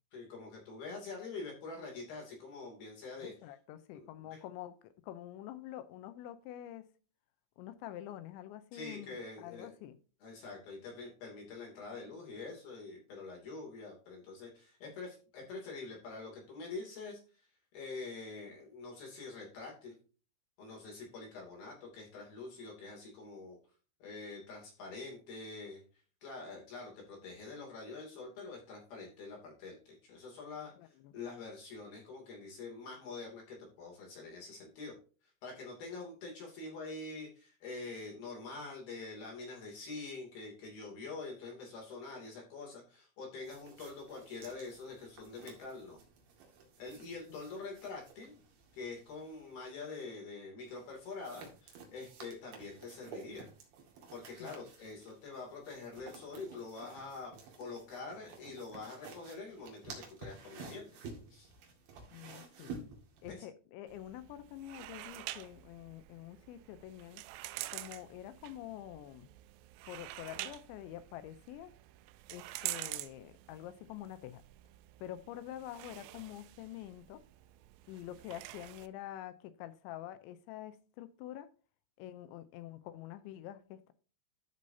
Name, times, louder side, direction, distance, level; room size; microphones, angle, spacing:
voice 1, 0.1-3.3 3.9-4.4 8.7-9.7 10.2-17.2 17.7-20.0 20.6-23.6 24.0-25.8 26.2-30.7 31.1-34.9 35.4-46.0 46.8-48.4 48.7-53.5 54.1-57.3 57.6-60.9 61.3-61.5 63.2-63.5, left 3 dB, 55° left, 4.3 m, -45 dB
voice 2, 3.2-6.9 7.6-10.0 30.8-31.2 54.4-54.6 62.1-62.8 63.2-67.2 67.7-69.3 69.9-71.7 72.3-74.4 75.0-77.2 77.9-81.5 82.0-83.9, left 12 dB, 80° left, 2.8 m, -47 dB
sound 1, 43.4-49.6 50.6-63.3, right 4 dB, 55° right, 3.6 m, -52 dB
sound 2, 63.9-78.9, right 17 dB, 85° right, 3.0 m, -47 dB
13.0 x 6.3 x 2.8 m
omnidirectional pair, 5.8 m